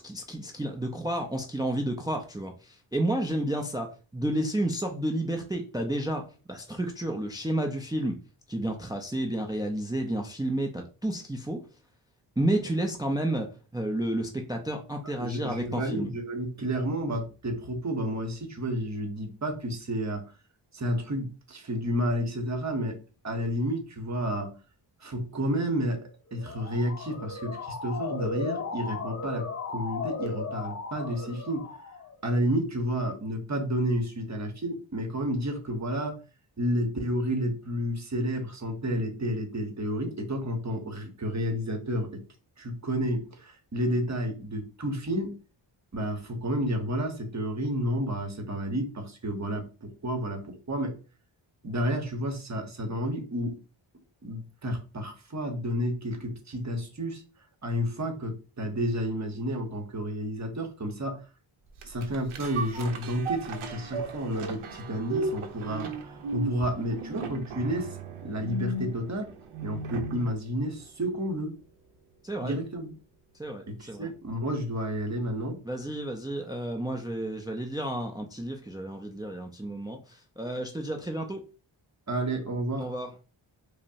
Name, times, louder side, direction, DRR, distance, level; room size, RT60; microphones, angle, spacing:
voice 1, 0.0-8.2 8.5-11.6 12.4-16.1 72.2-72.5 73.4-74.1 75.6-81.4 82.8-83.1, right 1 dB, 10° right, 3 dB, 0.5 m, -31 dB
voice 2, 15.2-20.2 20.7-23.0 23.2-24.6 25.0-31.7 32.2-36.2 36.6-42.2 42.6-45.4 45.9-51.0 51.6-53.6 54.2-57.2 57.6-61.2 61.8-65.9 66.3-68.0 68.2-69.3 69.6-71.5 72.4-73.0 73.7-75.6 82.1-82.9, equal, 35° right, 4 dB, 1.0 m, -31 dB
Motor vehicle (road) / Siren, 26.3-32.2, left 4 dB, 35° left, 0.6 m, -36 dB
sound 1, 61.8-70.4 70.8-70.9, right 3 dB, 80° right, 0.7 m, -35 dB
5.1 x 2.1 x 2.6 m, 0.34 s
cardioid pair, 80°, 49 cm